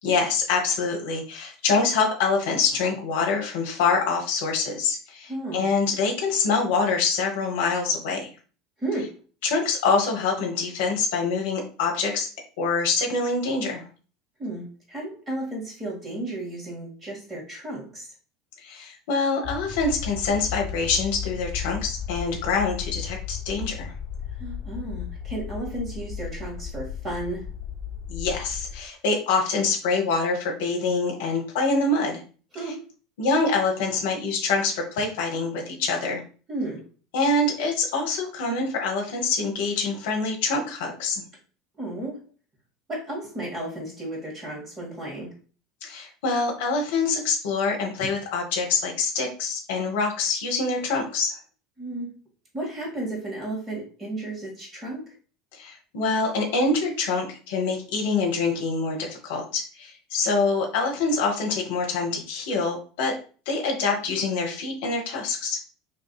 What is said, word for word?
Yes, absolutely. Drones help elephants drink water from far off sources, Hmm. and they can smell water several miles away. Hmm. Trunks also help in defense by moving objects or signaling danger. Hmm. How do elephants feel danger using just their trunks? Well, elephants can sense vibrations through their trunks and ground to detect danger. Oh, can elephants use their trunks for fun? Yes, they often spray water for bathing and play in the mud. Oh. Young elephants might use trunks for play fighting with each other. Hmm. And it's also common for elephants to engage in friendly trunk hugs. Oh. What else might elephants do with their trunks when playing? Well, elephants explore and play with objects like sticks and rocks using their trunks. Hmm. What happens if an elephant injures its trunk? Well, an injured trunk can make eating and drinking more difficult. So, elephants often take more time to heal, but they adapt using their feet and their tusks.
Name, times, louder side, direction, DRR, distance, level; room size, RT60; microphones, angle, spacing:
voice 1, 0.0-8.3 9.4-12.3 12.6-13.9 18.6-23.9 28.1-32.2 33.2-36.2 37.1-41.2 45.8-51.3 55.6-63.1 63.5-65.6, left 4 dB, 60° left, 0 dB, 1.0 m, -25 dB
voice 2, 5.3-5.6 8.8-9.2 14.4-18.1 24.4-27.5 32.5-32.8 36.5-36.8 41.8-42.2 42.9-45.4 51.8-52.1 52.5-55.1, right 1 dB, 25° right, -2 dB, 2.0 m, -33 dB
sound 1, 19.4-28.8, left 8 dB, 40° left, 1.4 m, -35 dB
5.5 x 2.6 x 2.3 m, 0.37 s
figure-of-eight pair, 70°, 0 cm